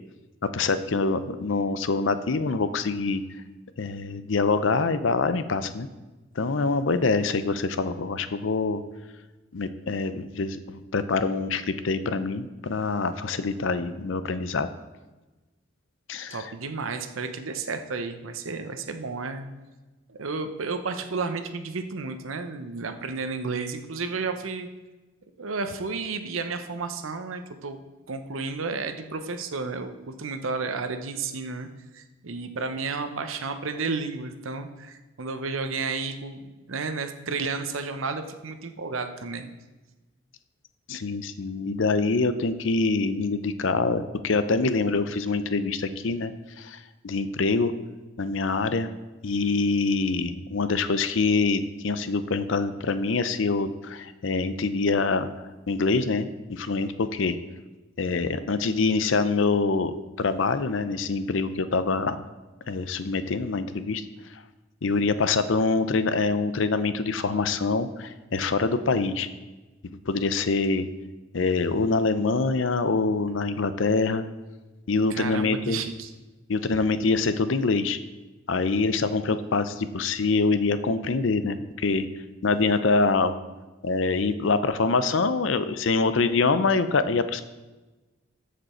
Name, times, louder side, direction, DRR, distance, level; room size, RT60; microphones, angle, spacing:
voice 1, 0.5-3.2 3.8-5.9 6.4-8.8 9.5-14.7 16.1-16.4 40.9-46.3 46.6-47.7 48.2-48.9 49.2-55.3 55.7-57.4 58.0-62.2 62.7-64.0 64.8-69.3 70.1-70.9 71.3-74.2 74.9-75.8 76.5-78.0 78.5-82.1 82.4-83.4 83.8-87.4, left 4 dB, 65° left, 12 dB, 0.6 m, -25 dB
voice 2, 16.3-19.5 20.1-24.7 25.4-27.8 28.1-31.7 31.9-39.5 75.1-76.1, right 4 dB, 85° right, 8 dB, 0.8 m, -32 dB
14.5 x 5.1 x 4.4 m, 1.2 s
head